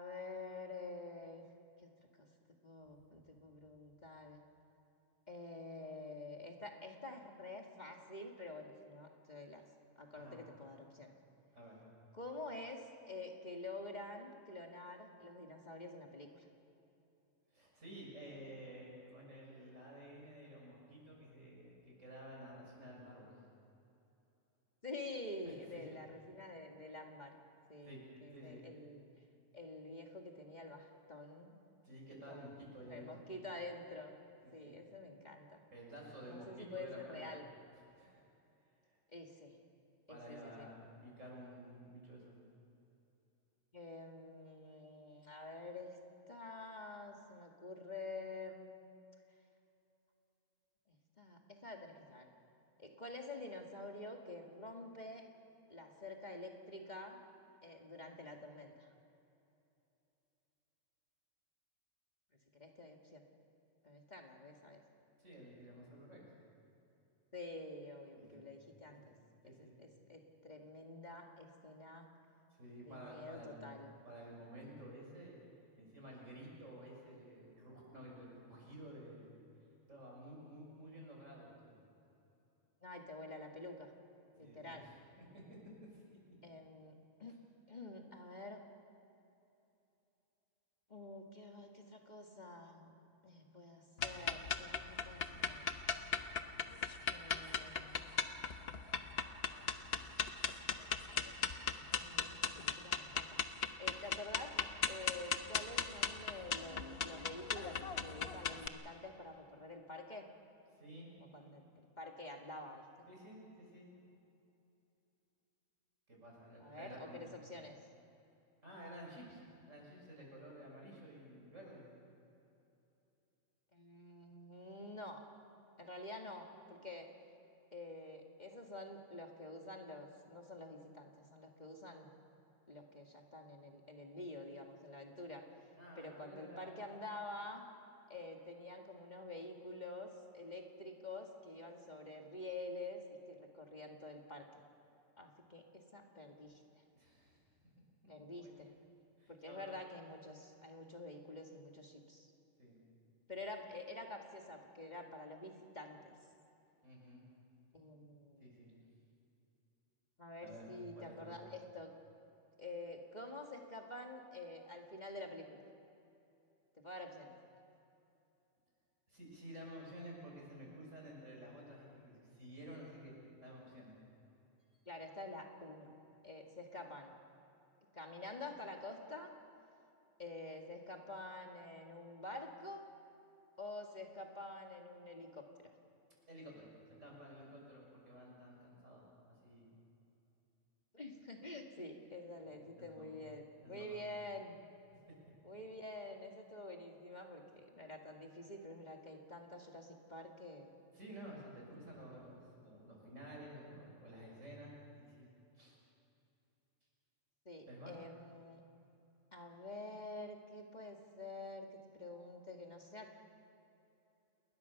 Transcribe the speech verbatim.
A ver, eh, ¿qué otra cosa te puedo, te puedo preguntar? Eh, esta, esta es re fácil, pero bueno, si no, te doy las. Acordate que te Ajá, puedo dar opciones. a ver. ¿Cómo es eh, que logran clonar los dinosaurios en la película? Sí, eh, con el A D N de los mosquitos que, que quedaba en la resina de los árboles. Sí, de la Sí, resina de- del ámbar, sí, sí, que es sí, el, sí. el, el viejo que tenía el bastón Sí, que estaba el con, mosquito ahí con el adentro. mosquito adentro. Sí, Sí, sí. ese me encanta. Pedazo de No sé si mosquito puede era ser para, real. Ese, ese, ese, ese. para picar un bicho de esos. Em, a ver, esta se me ocurre. Esta, esta la tenés que saber. Eh, ¿cuál es el dinosaurio que rompe la cerca eléctrica eh, durante la tormenta? Si querés te doy opción. Pero esta la re sabes. Sí, el tiranosaurio Rex. Sí, obvio, Sí, porque lo dijiste antes. sí, Es, es, sí. es- es tremenda escena Sí, de para, miedo para el, total. para el momento ese, y encima el grito ese, el, ruj- no, el rugido de... Estaba muy, muy, muy bien logrado eso. No, y te vuela la peluca, Sí, sí. literal. Sí. Em, a ver, mm, ¿qué, qué otra cosa eh, puede hacer? ¿Qué otra cosa? Em, Pensando qué película me mata. Eh, ¿te acordás eh, cuáles son eh, los, los vehículos que usan los visitantes para recorrer el parque? Como Sí, cuando el, el parque andaba, ¿viste? sí, sí, sí, sí. ¿Qué pasa? A O sea, ver, ¿o querés eran... opciones? Ah, eran jeeps. Eran jeeps de color de amarillo y verde. Mm, no, en realidad no, porque eh, esos son los que usan los, no son los visitantes, son los que usan los que ya están en el, en el lío, digamos, en la aventura. Ah, Pero entonces cuando el parque era... andaba, eh, tenían como unos vehículos eléctricos que iban sobre rieles, ¿viste? Y recorrían todo el parque. Así que esa perdiste, Bueno. perdiste. Porque es verdad No, que hay muchos, hay muchos vehículos y muchos jeeps. sí. Pero era, eh, era capciosa porque era para los visitantes. Ujú. Sí, Em, sí. a A ver ver, si te ¿cuál es acordás de otra? esto. Eh, ¿cómo se escapan eh, al final de la película? Te puedo dar opciones. Sí, sí, dame opciones porque se me cruzan entre las otras que siguieron, así que dame opciones. Claro, esta es la uno. Eh, se escapan caminando hasta la costa, eh, se escapan en un barco o se escapan en un helicóptero. Helicóptero, se escapan en helicóptero porque van tan cansados, así Sí, esa la sí, hiciste muy eso, bien. Muy eso. bien, muy bien. Esa estuvo buenísima porque no era tan difícil, pero es verdad que hay tanta Jurassic Park que Sí, no, se te cruzan los, los, los- los finales o, o las escenas, sí, sí. sí. ¿Tenés más? Em, a ver, ¿qué puede ser que te pregunte que no sea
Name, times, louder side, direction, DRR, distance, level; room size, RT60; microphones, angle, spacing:
voice 1, 0.0-1.4 1.8-2.3 2.6-4.4 5.3-9.7 10.0-11.1 12.1-16.4 24.8-27.3 27.7-29.0 29.5-31.5 32.3-32.6 32.9-34.1 34.5-35.7 36.2-37.4 39.1-39.6 40.1-40.7 43.7-45.9 46.3-48.8 51.2-52.3 52.8-55.2 55.7-57.2 57.6-58.9 62.5-63.2 63.8-64.8 67.3-69.0 69.4-72.1 72.8-73.9 82.8-83.9 84.4-84.9 86.4-86.9 87.2-87.3 87.7-88.6 90.9-92.9 93.2-95.8 97.1-98.0 101.8-103.4 103.8-104.5 104.9-110.3 111.2-112.8 116.6-117.8 123.7-125.2 125.8-127.1 127.7-132.2 132.7-135.4 136.0-137.6 138.1-143.0 143.3-144.6 145.2-146.6 148.1-148.7 149.3-152.3 153.3-156.1 157.7-158.5 160.2-161.9 162.6-165.7 166.8-167.3 174.9-175.9 176.2-177.2 177.9-179.3 180.2-182.8 183.6-185.7 190.9-194.6 195.4-200.7 207.5-208.6 209.3-213.2, left 2 dB, 35° left, 1 dB, 2.0 m, -48 dB
voice 2, 10.1-10.4 11.5-11.8 17.5-23.3 25.4-25.8 27.8-28.0 28.3-28.6 31.8-33.2 34.4-34.8 35.7-37.4 38.0-38.2 38.8-39.0 40.1-42.4 65.2-66.2 68.2-68.4 68.9-69.1 69.4-69.7 72.5-73.7 74.0-75.4 75.8-79.3 79.9-81.8 84.4-86.0 110.7-111.1 113.1-113.9 116.1-117.3 118.6-119.4 119.7-121.9 135.8-136.9 146.9-147.4 148.4-148.6 149.2-149.7 152.6-152.8 156.8-157.2 158.4-158.7 160.4-160.7 160.9-161.3 169.1-173.1 173.4-173.9 174.7-174.9 186.3-186.7 187.0-189.0 189.4-189.7 192.5-193.1 193.6-194.0 200.9-204.7 205.0-205.3 205.5-205.8 207.7-207.9, equal, 75° right, -2 dB, 6.8 m, -53 dB
sound 1, 94.0-108.7, left 6 dB, 55° left, 1.2 m, -38 dB
29.5 x 21.0 x 5.9 m, 2.8 s
omnidirectional pair, 1.3 m